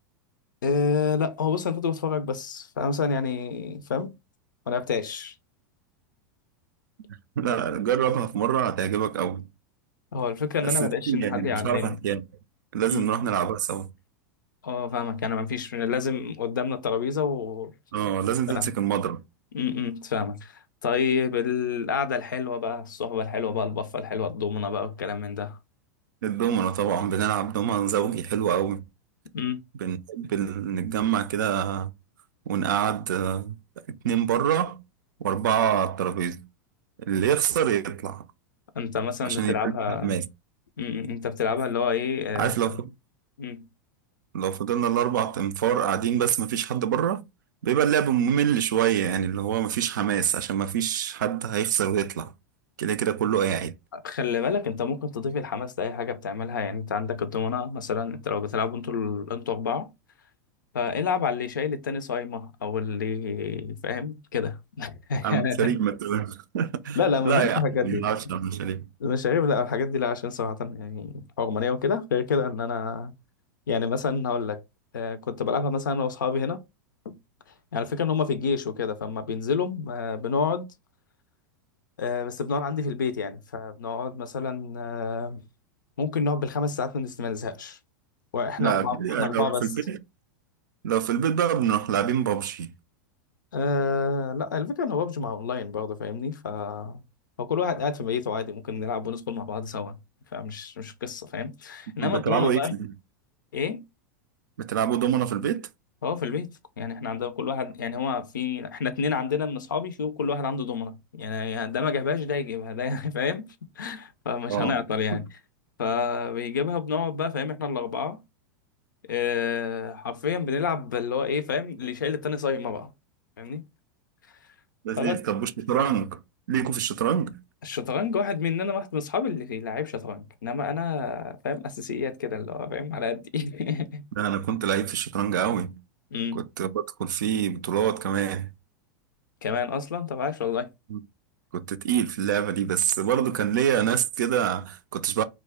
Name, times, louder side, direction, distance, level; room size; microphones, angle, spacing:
voice 1, 0.6-4.2 4.7-5.3 10.1-12.0 12.9-13.1 14.6-17.7 18.5-18.7 19.5-25.6 29.3-29.6 38.7-40.2 40.8-42.8 43.4-43.7 53.9-59.9 60.7-65.7 67.0-68.1 69.0-73.1 73.7-74.6 74.9-76.6 77.1-77.2 77.7-80.7 82.0-85.4 86.0-87.8 88.3-89.6 93.5-97.0 97.4-100.0 100.3-102.8 103.5-103.8 106.0-113.5 113.8-115.3 115.8-118.2 119.1-122.9 123.4-123.6 125.0-125.2 127.6-134.0 136.1-136.4 139.4-140.7, left 5 dB, 85° left, 0.4 m, -28 dB
voice 2, 7.4-9.5 10.6-12.2 12.7-13.9 17.9-19.2 26.2-28.8 29.8-31.9 32.5-33.6 33.9-34.8 35.2-36.4 37.1-38.2 39.2-40.3 42.4-42.9 44.3-47.2 47.6-52.3 52.8-53.7 65.2-67.0 67.3-68.9 88.6-90.0 90.8-92.7 102.0-102.9 104.6-105.7 114.5-114.8 124.8-126.2 126.5-127.4 134.2-135.8 136.3-138.5 140.9-141.0 141.5-145.2, right 9 dB, 75° right, 0.4 m, -26 dB
2.3 x 2.0 x 3.3 m
hypercardioid pair, 100°, 10 cm